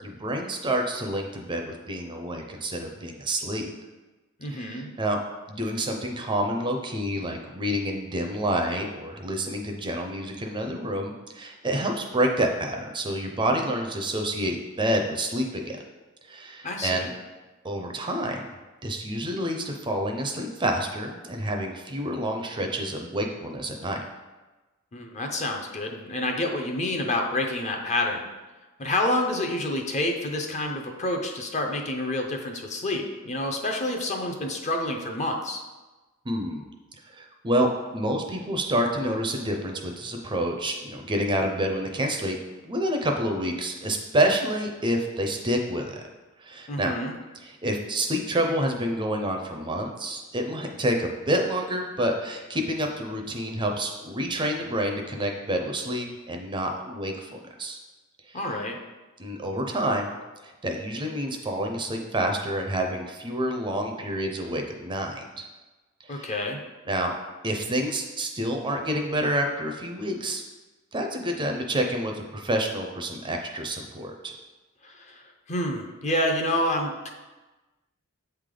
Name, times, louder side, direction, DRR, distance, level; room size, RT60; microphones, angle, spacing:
voice 1, 0.0-3.7 4.4-5.2 5.5-15.8 16.2-17.1 17.6-18.4 18.8-24.0 36.2-36.6 37.1-46.0 46.4-46.9 47.4-57.8 58.3-58.4 59.2-60.1 60.4-65.4 66.0-66.3 66.9-67.1 67.4-70.4 70.9-74.3, right 1 dB, 20° right, 3 dB, 0.5 m, -28 dB
voice 2, 4.4-4.9 16.6-17.1 24.9-28.3 28.8-35.6 46.7-47.1 58.3-58.8 66.1-66.6 74.8-77.1, left 1 dB, 35° left, 3 dB, 0.6 m, -28 dB
7.8 x 3.3 x 3.8 m, 1.2 s
head